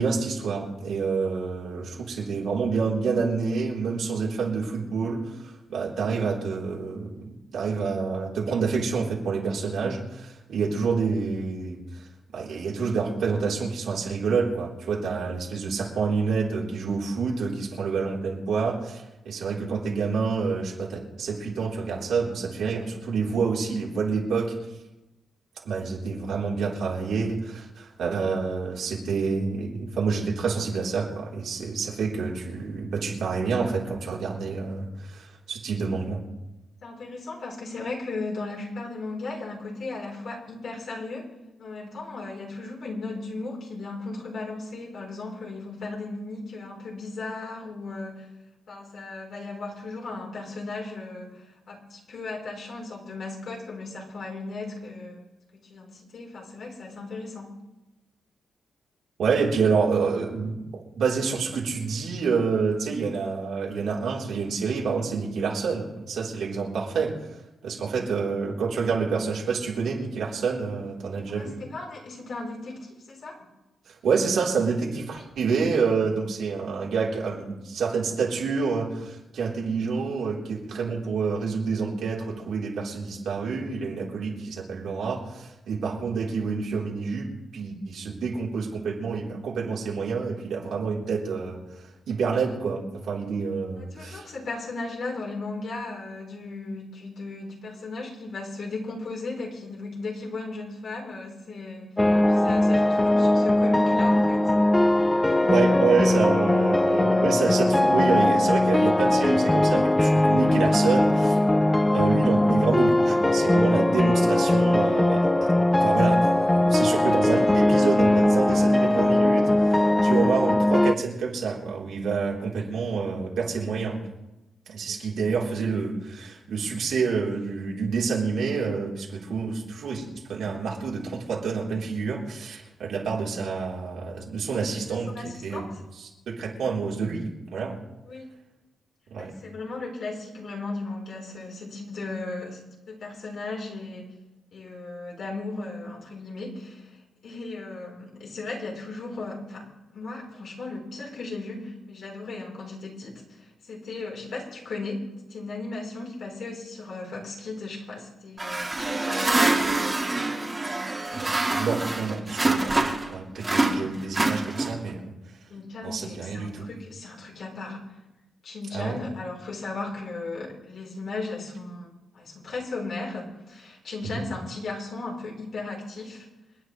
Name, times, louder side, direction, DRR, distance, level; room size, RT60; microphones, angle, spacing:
voice 1, 0.0-12.1 12.3-24.5 25.7-36.2 59.2-60.7 60.9-67.3 67.6-71.6 73.9-87.3 87.5-94.3 105.5-111.5 111.9-124.0 124.7-135.7 136.3-137.8 139.1-139.3 161.1-162.8 163.1-165.1 165.8-166.7 168.7-169.0 174.1-174.2, right 5 dB, 80° right, -3 dB, 3.9 m, -28 dB
voice 2, 36.8-41.3 41.6-48.3 48.7-55.2 55.6-57.5 71.2-73.4 75.1-75.2 93.8-101.9 102.3-104.7 124.9-125.0 134.8-135.8 138.0-138.3 139.2-142.6 142.9-144.1 144.5-149.7 149.9-155.0 155.3-159.5 163.4-163.6 164.9-165.1 165.5-167.8 168.4-176.3, left 3 dB, 60° left, -2 dB, 4.2 m, -36 dB
sound 1, 102.0-120.9, left 1 dB, 10° left, 0.5 m, -20 dB
sound 2, 158.4-163.1 163.4-164.9, right 2 dB, 20° right, 2.0 m, -25 dB
28.5 x 9.8 x 3.3 m, 0.99 s
cardioid pair, 120°, 0 cm